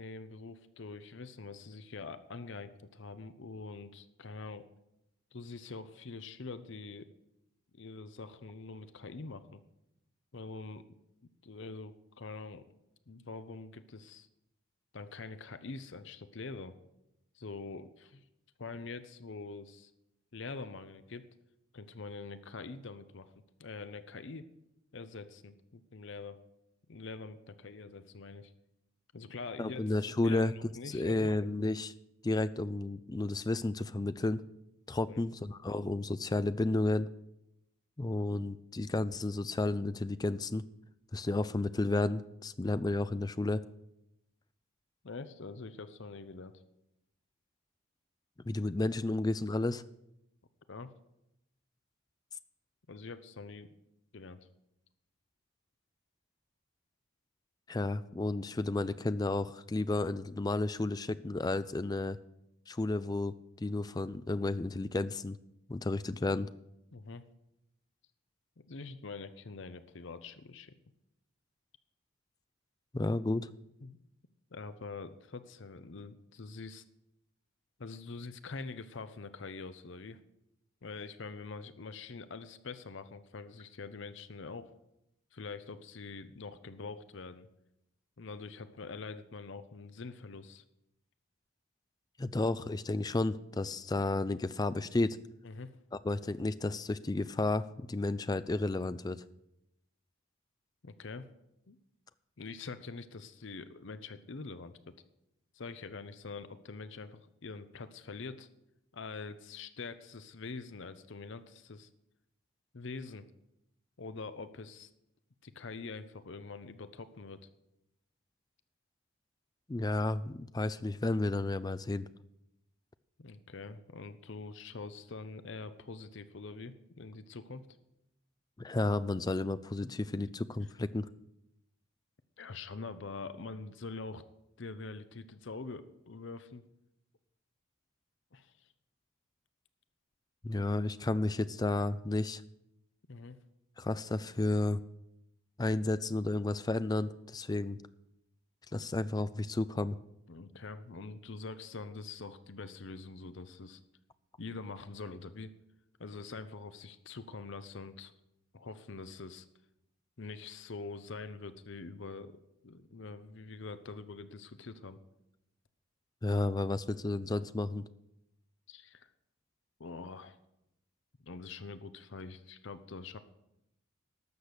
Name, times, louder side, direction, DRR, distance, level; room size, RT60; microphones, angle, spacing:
voice 1, 0.0-4.7 5.3-7.1 7.7-9.6 10.3-10.8 11.4-12.7 13.1-14.3 14.9-16.8 17.3-18.2 18.6-19.9 20.3-21.3 21.7-23.3 23.6-24.4 24.9-26.4 26.9-28.5 29.1-30.0 30.2-31.4 35.1-35.2 45.0-46.6 50.7-50.9 52.9-53.7 54.1-54.5 66.9-67.2 68.6-70.8 73.8-74.0 74.5-76.8 77.8-80.2 80.8-84.7 85.3-87.5 88.2-90.6 95.4-95.7 100.8-101.3 101.7-101.8 102.4-104.9 105.5-108.5 108.9-111.9 112.7-113.3 114.0-114.9 115.4-117.5 123.2-127.6 132.4-134.2 134.6-136.6 138.3-138.7 143.1-143.4 150.3-153.8 154.4-155.5 156.0-158.1 158.5-159.5 160.2-165.0 168.7-169.1 169.8-170.4 171.2-173.2, left 4 dB, 60° left, 12 dB, 0.6 m, -45 dB
voice 2, 29.6-30.5 30.8-31.9 32.2-34.4 34.9-37.1 38.0-40.6 41.1-43.6 48.5-49.8 57.7-62.2 62.7-63.3 63.6-65.4 65.7-66.5 72.9-73.5 92.2-95.2 96.0-99.2 119.7-122.1 128.6-131.1 140.4-142.4 143.8-144.8 145.6-147.8 148.7-150.0 166.2-167.8, left 2 dB, 20° left, 14 dB, 0.3 m, -32 dB
12.0 x 6.6 x 8.0 m, 0.85 s
head